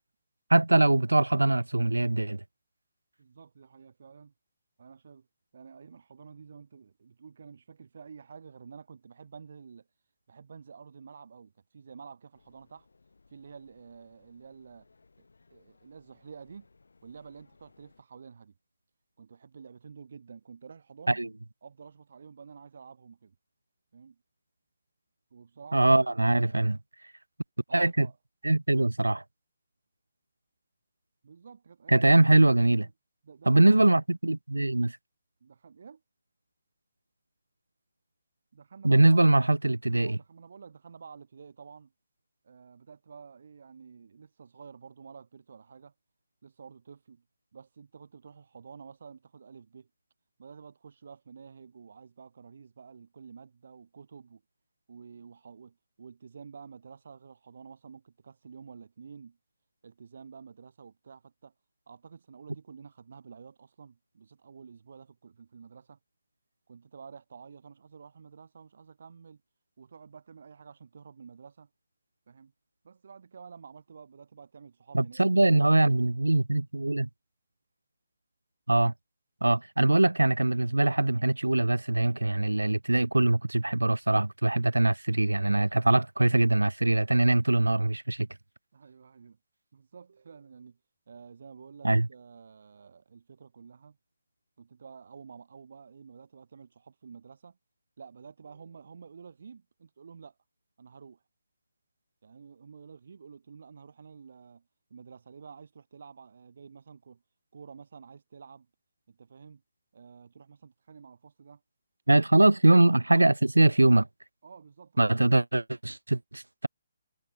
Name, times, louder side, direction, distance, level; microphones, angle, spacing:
voice 1, 0.5-2.4 21.1-21.3 25.7-26.8 27.7-28.1 28.4-29.2 31.9-32.9 33.5-35.0 38.8-40.2 74.9-77.1 78.7-78.9 79.4-88.3 91.8-92.1 112.1-114.1 115.0-116.7, right 2 dB, 85° right, 0.3 m, -22 dB
voice 2, 3.2-4.3 4.8-5.3 5.5-12.9 13.3-14.9 15.2-16.7 17.0-18.6 19.2-21.2 21.6-23.4 23.9-24.2 25.3-25.9 27.7-28.2 28.7-29.0 31.2-32.4 32.7-32.9 33.2-33.9 35.4-36.0 38.5-39.2 40.0-41.9 42.4-45.9 46.4-47.2 47.5-49.9 50.4-54.4 54.9-59.4 59.8-61.5 61.9-66.0 66.7-69.4 69.8-71.7 72.3-72.5 72.8-75.3 88.7-89.4 89.7-90.8 91.1-94.0 94.6-97.6 98.0-100.4 100.8-101.2 102.2-107.2 107.5-108.7 109.1-109.6 109.9-111.6 114.4-115.3, right 6 dB, 55° right, 3.8 m, -50 dB
sound 1, 12.3-18.0, left 3 dB, 70° left, 3.3 m, -64 dB
figure-of-eight pair, 135°, 0 cm